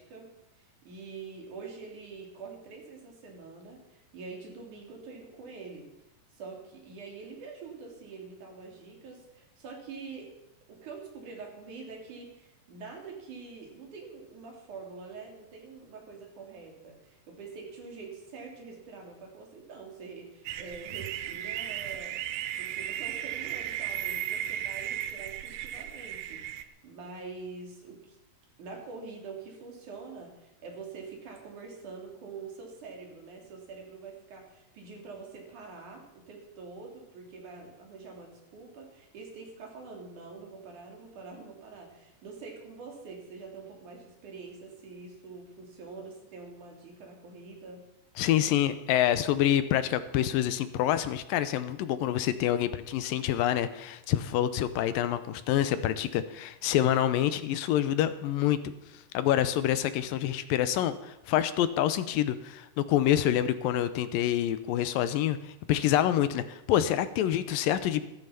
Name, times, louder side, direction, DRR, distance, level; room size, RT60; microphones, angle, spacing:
voice 1, 0.0-5.9 6.3-10.3 10.7-22.2 22.6-28.2 28.6-47.8, right 4 dB, 60° right, 1 dB, 4.4 m, -45 dB
sound 1, 20.5-26.6, right 11 dB, 75° right, 2.3 m, -35 dB
voice 2, 48.2-58.6 58.9-68.1, left 11 dB, 85° left, 12 dB, 2.5 m, -27 dB
14.5 x 13.5 x 5.8 m, 0.87 s
omnidirectional pair, 4.1 m